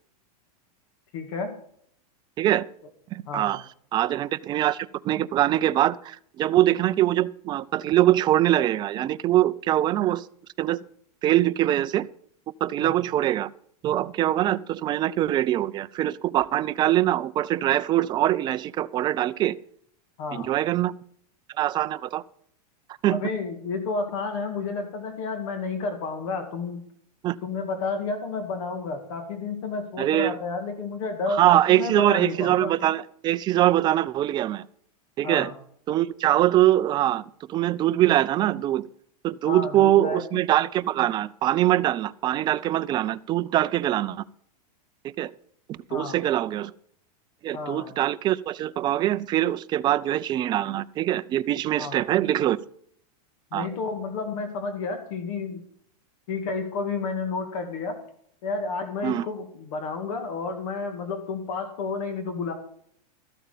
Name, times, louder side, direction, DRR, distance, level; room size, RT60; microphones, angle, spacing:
voice 1, 1.1-1.5 3.3-3.6 12.8-13.0 20.2-20.5 23.1-26.9 27.4-32.7 35.2-35.5 39.5-40.4 45.9-46.2 47.5-47.9 51.8-52.1 53.5-55.6 56.3-58.0 58.4-62.5, left 4 dB, 60° left, 6 dB, 2.2 m, -31 dB
voice 2, 3.1-3.6 3.9-10.2 10.6-10.8 11.2-12.1 12.6-13.5 13.8-19.6 20.3-20.9 21.6-22.2 23.0-23.2 27.2-27.4 30.0-30.4 31.3-34.7 35.2-35.5 35.9-37.2 37.5-38.9 39.2-44.2 45.2-45.3 45.7-46.7 47.4-52.6 53.5-53.7 59.0-59.2, right 13 dB, 20° right, 14 dB, 0.4 m, -23 dB
13.5 x 8.6 x 5.1 m, 0.64 s
supercardioid pair, 150°, 20 cm